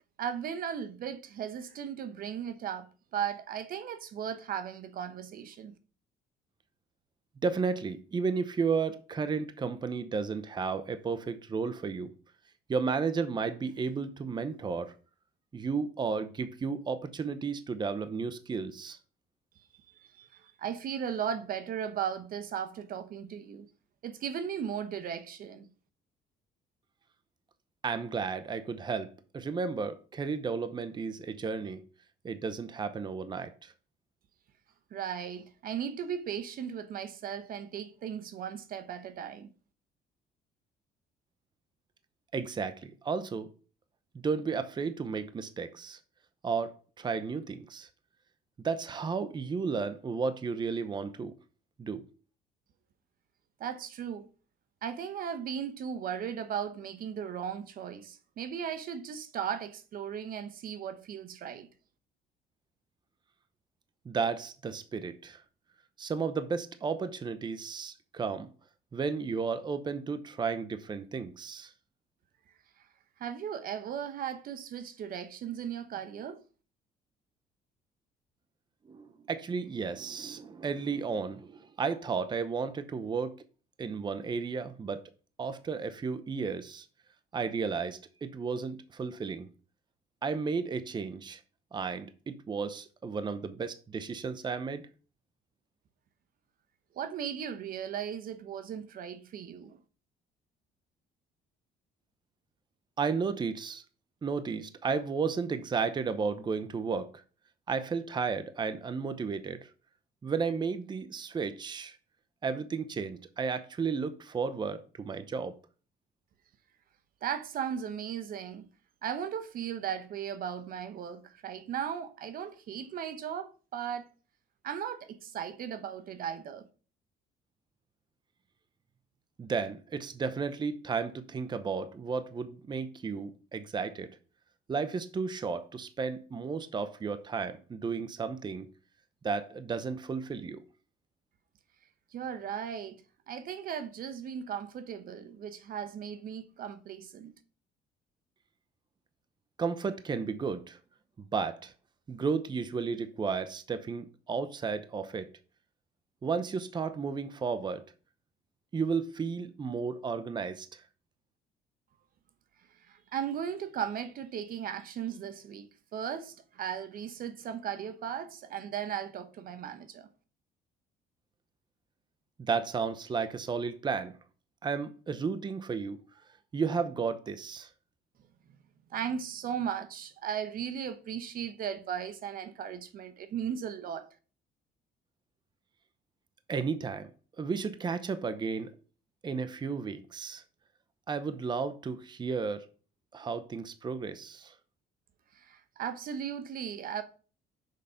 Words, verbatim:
I've been a bit hesitant to bring it up, but I think it's worth having the conversation. Definitely, even if your current company doesn't have a perfect role for you, your manager might be able to mentor you or give you opportunities to develop new skills. I feel a lot better about this after talking to you. It's given me more direction. I'm glad I could help. Remember, career development is a journey, it doesn't happen overnight. Right. I need to be patient with myself and take things one step at a time. Exactly. Also, don't be afraid to make mistakes or try new things. That's how you learn what you really want to do. That's true. I think I've been too worried about making the wrong choice. Maybe I should just start exploring and see what feels right. That's the spirit. Some of the best opportunities come when you are open to trying different things. Have you ever had to switch directions in your career? Actually, yes. Early on, I thought I wanted to work in one area, but after a few years, I realized it wasn't fulfilling. I made a change, and it was one of the best decisions I made. What made you realize it wasn't right for you? I noticed noticed I wasn't excited about going to work. I felt tired and unmotivated. When I made the switch, everything changed. I actually looked forward to my job. That sounds amazing. I want to feel that way about my work. Right now, I don't hate my job, but I'm not excited about it either. Then it's definitely time to think about what would make you excited. Life is too short to spend most of your time doing something that doesn't fulfill you. You're right. I think I've just been comfortable, which has made me complacent. Comfort can be good, but growth usually requires stepping outside of it. Once you start moving forward, you will feel more organized. I'm going to commit to taking actions this week. First, I'll research some career paths and then I'll talk to my manager. That sounds like a solid plan. I'm rooting for you. You have got this. Thanks so much. I really appreciate the advice and encouragement. It means a lot. Anytime. We should catch up again in a few weeks. I would love to hear how things progress. Absolutely.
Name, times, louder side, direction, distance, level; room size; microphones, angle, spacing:
voice 1, 0.2-5.8 19.6-23.7 24.0-25.7 34.9-39.5 53.6-54.3 54.8-61.7 73.2-76.4 96.9-99.8 117.2-118.7 119.0-124.1 124.6-126.7 142.1-143.0 143.3-147.3 162.8-170.1 178.9-184.1 195.3-197.0, right 8 dB, 60° right, 0.9 m, -37 dB
voice 2, 7.4-12.1 12.7-14.9 15.5-19.0 27.8-31.8 32.2-33.7 42.3-43.5 44.2-46.0 46.4-47.9 48.6-51.4 51.8-52.0 64.0-65.4 66.0-68.5 68.9-71.7 78.9-83.4 83.8-85.0 85.4-86.9 87.3-89.5 90.2-91.4 91.7-94.9 103.0-103.8 104.2-107.1 107.7-109.7 110.2-112.0 112.4-115.5 129.4-134.1 134.7-138.7 139.2-140.6 149.6-150.8 151.2-151.7 152.1-155.3 156.2-157.8 158.7-160.8 172.4-174.1 174.6-176.0 176.5-177.7 186.5-187.1 187.4-188.7 189.2-190.4 191.1-192.7 193.1-194.5, right 5 dB, 25° right, 0.7 m, -33 dB
6.6 x 4.9 x 5.6 m
cardioid pair, 110°, 17 cm